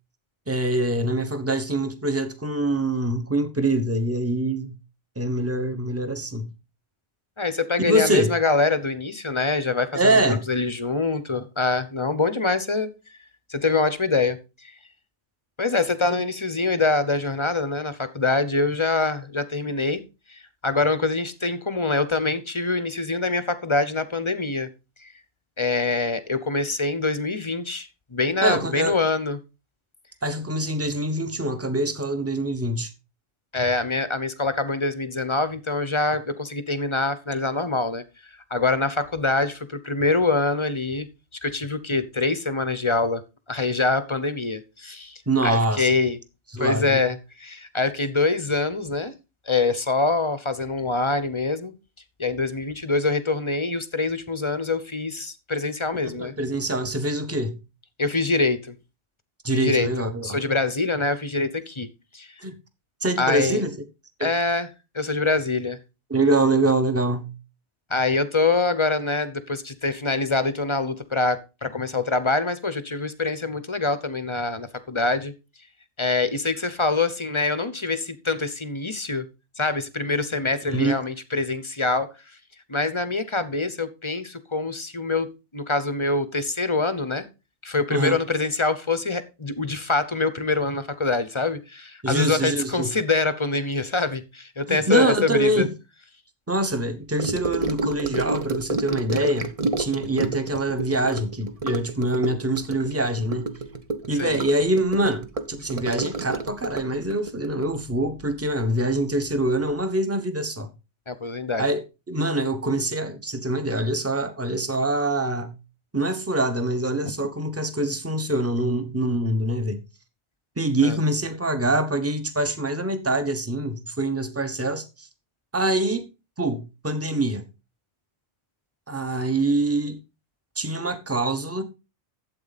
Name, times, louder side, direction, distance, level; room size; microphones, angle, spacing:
voice 1, 0.5-4.8 5.2-6.5 7.8-8.4 9.9-10.4 16.1-16.2 28.4-29.0 30.2-32.9 45.3-45.9 46.5-47.0 56.0-57.6 59.4-60.4 62.4-62.5 63.0-63.7 64.2-64.3 66.1-67.3 80.7-81.0 87.9-88.2 92.0-92.9 94.7-95.7 96.5-99.5 99.8-103.6 104.1-110.7 111.6-115.6 115.9-119.8 120.6-125.1 125.5-126.1 126.4-127.4 128.9-130.0 130.6-131.6, right 1 dB, 15° right, 1.1 m, -24 dB
voice 2, 7.4-12.9 13.5-14.7 15.6-20.0 20.3-24.7 25.0-25.1 25.6-29.4 33.5-38.0 38.5-41.1 41.4-43.2 43.5-46.2 46.6-49.1 49.5-51.7 52.2-56.3 58.0-58.8 59.5-61.9 62.1-62.3 63.2-63.6 64.2-64.7 64.9-65.8 67.9-75.3 76.0-79.3 79.6-82.1 82.7-87.3 87.6-95.7 104.2-104.4 111.1-111.6 120.8-121.0, left 3 dB, 30° left, 0.8 m, -25 dB
Gurgling / Sink (filling or washing) / Trickle dribble, 97.2-108.8 109.1-109.4 109.7-109.8, right 3 dB, 35° right, 0.9 m, -30 dB
12.0 x 8.3 x 4.1 m
omnidirectional pair, 1.2 m